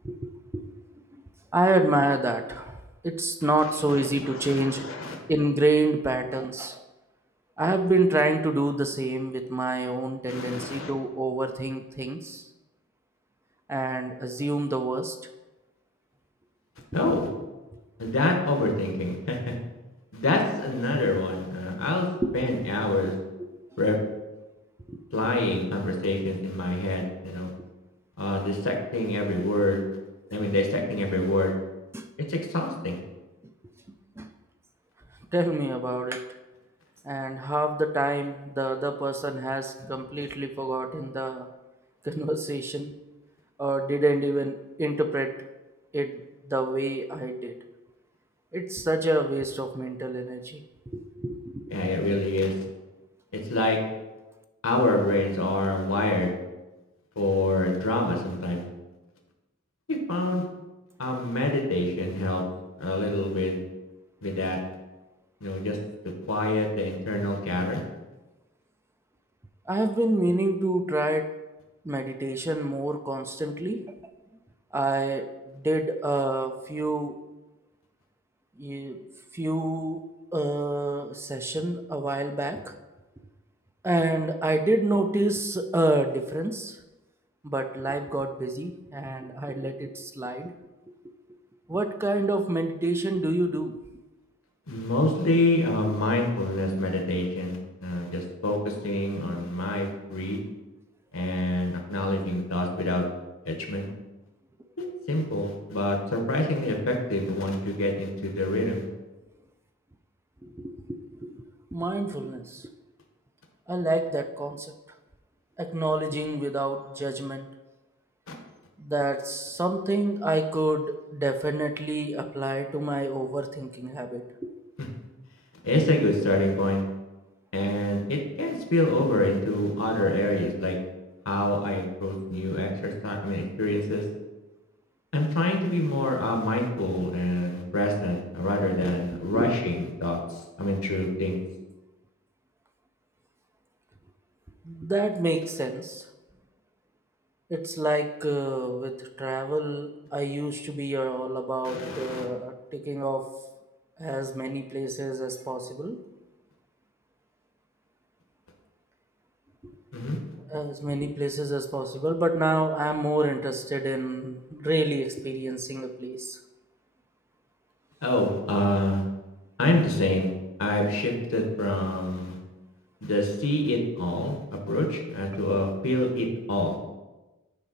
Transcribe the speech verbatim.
I admire that. It's not so easy to change ingrained patterns. I have been trying to do the same with my own tendency to overthink things and assume the worst. Oh, that overthinking. That's another one. Uh, I'll spend hours replying conversations in my head, you know, uh, dissecting every word. I mean, dissecting every word. It's exhausting. Tell me about it. And half the time, the other person has completely forgotten the conversation or didn't even interpret it the way I did. It's such a waste of mental energy. Yeah, it really is. It's like our brains are wired for drama sometimes. We found um, meditation helps a little bit with that, you know, just to quiet the internal chatter. I have been meaning to try meditation more constantly. I did a few ye- few uh, session a while back, and I did notice a difference, but life got busy and I let it slide. What kind of meditation do you do? Mostly uh, mindfulness meditation, uh, just focusing on my breath and acknowledging thoughts without judgment. Simple, but surprisingly effective once you get into the rhythm. Mindfulness. I like that concept. Acknowledging without judgment. That's something I could definitely apply to my overthinking habit. It's a good starting point, and it can spill over into other areas like how I approach new exercise I mean, experiences. I'm trying to be more uh, mindful and present rather than rushing thoughts. I mean, through things. That makes sense. It's like uh, with travel, I used to be all about uh, ticking off as many places as possible, Mhm. as many places as possible, but now I'm more interested in really experiencing a place. Oh, uh, I'm the same. I've shifted from the see it all approach uh, to a feel it all.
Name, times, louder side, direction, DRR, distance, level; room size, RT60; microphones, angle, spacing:
voice 1, 0.0-0.7 1.1-1.2 1.5-2.7 3.0-4.8 5.3-6.8 7.6-12.4 13.7-15.2 17.2-17.3 22.2-22.4 24.9-25.0 31.9-32.1 34.2-34.3 35.3-36.2 37.0-41.5 42.0-42.9 43.6-45.3 45.9-47.6 48.5-50.6 50.9-51.6 69.7-71.3 71.8-73.8 74.7-75.3 75.5-77.1 78.6-79.0 79.3-80.0 80.3-82.7 83.8-86.8 87.4-90.5 91.7-93.8 110.4-111.4 111.7-112.7 113.7-114.7 115.6-117.5 118.8-124.5 138.8-138.9 139.2-139.5 144.6-146.1 147.5-153.3 154.0-156.0 159.6-159.7 160.5-166.4, right 1 dB, 10° right, 8 dB, 0.4 m, -28 dB
voice 2, 3.9-5.2 10.3-10.9 16.9-17.3 18.0-19.6 20.1-22.1 22.3-23.1 23.8-24.0 25.1-27.5 28.2-29.8 30.3-31.5 32.3-33.0 51.7-52.5 53.3-53.8 54.6-56.3 57.2-58.6 59.9-60.5 61.0-62.4 62.8-63.6 64.2-64.6 65.4-65.8 66.3-67.8 94.7-100.4 101.1-103.0 103.4-103.9 104.8-108.8 118.3-118.4 124.8-124.9 125.6-126.8 127.5-130.8 131.2-134.0 135.1-141.4 151.6-152.2 159.9-160.2 168.0-169.0 169.6-170.3 170.6-172.4 173.0-176.8, left 1 dB, 75° left, 3 dB, 1.1 m, -26 dB
8.8 x 5.2 x 4.0 m, 1.1 s
head